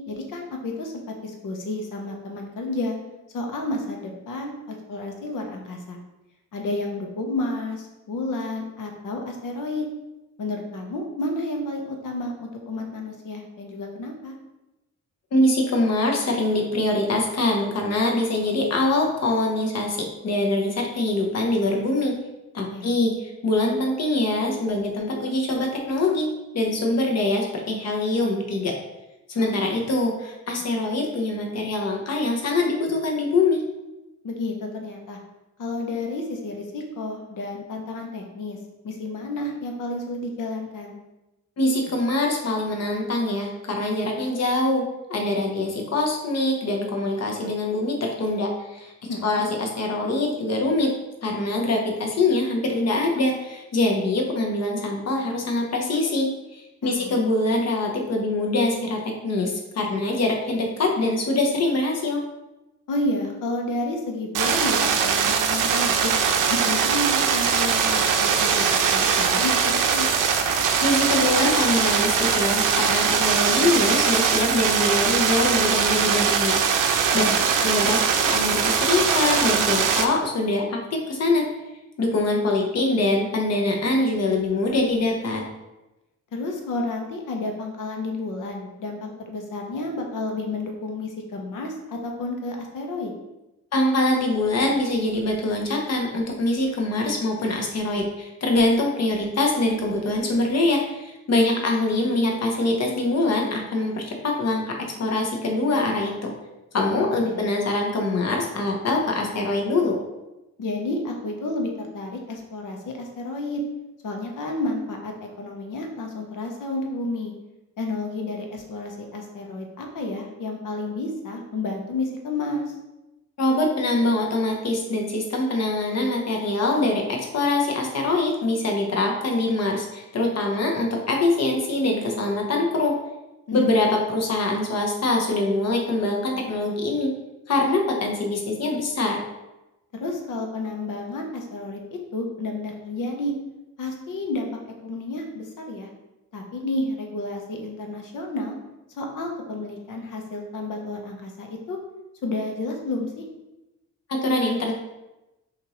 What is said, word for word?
Jadi kan aku itu sempat diskusi sama teman kerja soal masa depan eksplorasi luar angkasa. Ada yang dukung Mars, bulan, atau asteroid. Menurut kamu, mana yang paling utama untuk umat manusia dan juga kenapa? Misi ke Mars sering diprioritaskan karena bisa jadi awal kolonisasi dan riset kehidupan di luar bumi. Ya, Tapi, bulan penting ya sebagai tempat uji coba teknologi dan sumber daya seperti helium tiga. Sementara itu, asteroid punya material langka yang sangat dibutuhkan di bumi. begitu ternyata. Kalau dari sisi risiko dan tantangan teknis, misi mana yang paling sulit dijalankan? Misi ke Mars paling menantang ya, karena jaraknya jauh, ada radiasi kosmik, dan komunikasi dengan bumi tertunda. Mm-mm. Eksplorasi asteroid juga rumit, karena gravitasinya hampir tidak ada. Jadi, pengambilan sampel harus sangat presisi. Misi ke Paham. bulan relatif lebih mudah secara teknis, karena jaraknya dekat dan sudah sering berhasil. Oh iya, kalau dari segi biaya dan teknologi, misi mana yang paling realistis dijalankan secara maksimal? Misi ke bulan paling realistis ya, karena teknologinya sudah siap dan biayanya jauh lebih rendah dibanding Nah, negara seperti Amerika Serikat dan Tiongkok sudah aktif ke sana. Dukungan politik dan pendanaan juga lebih mudah didapat. Terus kalau nanti ada pangkalan di bulan, dampak terbesarnya bakal lebih mendukung misi ke Mars ataupun ke asteroid? Pangkalan di bulan bisa jadi batu loncatan untuk misi ke Mars maupun asteroid, tergantung prioritas dan kebutuhan sumber daya. Banyak ahli melihat fasilitas di bulan akan mempercepat langkah eksplorasi kedua arah itu. Kamu lebih penasaran ke Mars atau ke asteroid dulu? Jadi aku itu lebih tertarik eksplorasi asteroid. Soalnya kan manfaat ekonominya langsung terasa untuk bumi. Teknologi dari eksplorasi asteroid apa ya yang paling bisa membantu misi ke Mars? Robot penambang otomatis dan sistem penanganan material dari eksplorasi asteroid bisa diterapkan di Mars, terutama untuk efisiensi dan keselamatan kru. Hmm. Beberapa perusahaan swasta sudah mulai kembangkan teknologi ini karena potensi bisnisnya besar. Terus kalau penambangan asteroid itu benar-benar terjadi, pasti dampak ekonominya besar ya. Tapi nih regulasi internasional soal kepemilikan hasil tambang luar angkasa itu sudah jelas belum sih? Aturan inter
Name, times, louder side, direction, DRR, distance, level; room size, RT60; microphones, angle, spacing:
voice 1, 0.0-2.9 3.3-6.0 6.5-9.9 10.4-14.3 22.7-23.0 29.4-29.7 34.2-35.2 35.6-38.6 38.8-41.0 49.1-49.5 56.8-57.1 62.9-66.1 66.5-70.1 77.2-77.5 86.3-93.1 101.3-101.6 106.9-107.4 110.6-113.6 114.0-117.3 117.8-122.6 133.5-133.8 139.9-141.8 142.1-143.3 143.8-145.9 146.3-148.5 149.0-151.8 152.2-153.2, left 2 dB, 90° left, 2 dB, 0.9 m, -31 dB
voice 2, 15.3-22.2 22.5-26.3 26.5-28.7 29.3-33.6 41.6-48.9 49.2-50.9 51.2-62.2 70.8-77.2 77.6-81.5 82.0-85.4 93.7-106.3 106.7-110.0 123.4-133.0 133.5-137.1 137.5-139.2 154.1-154.7, left 2 dB, 55° left, 1 dB, 0.9 m, -24 dB
sound 1, 64.3-80.0, right 6 dB, 85° right, 0.5 m, -21 dB
5.8 x 2.6 x 3.0 m, 0.98 s
wide cardioid pair, 135°, 31 cm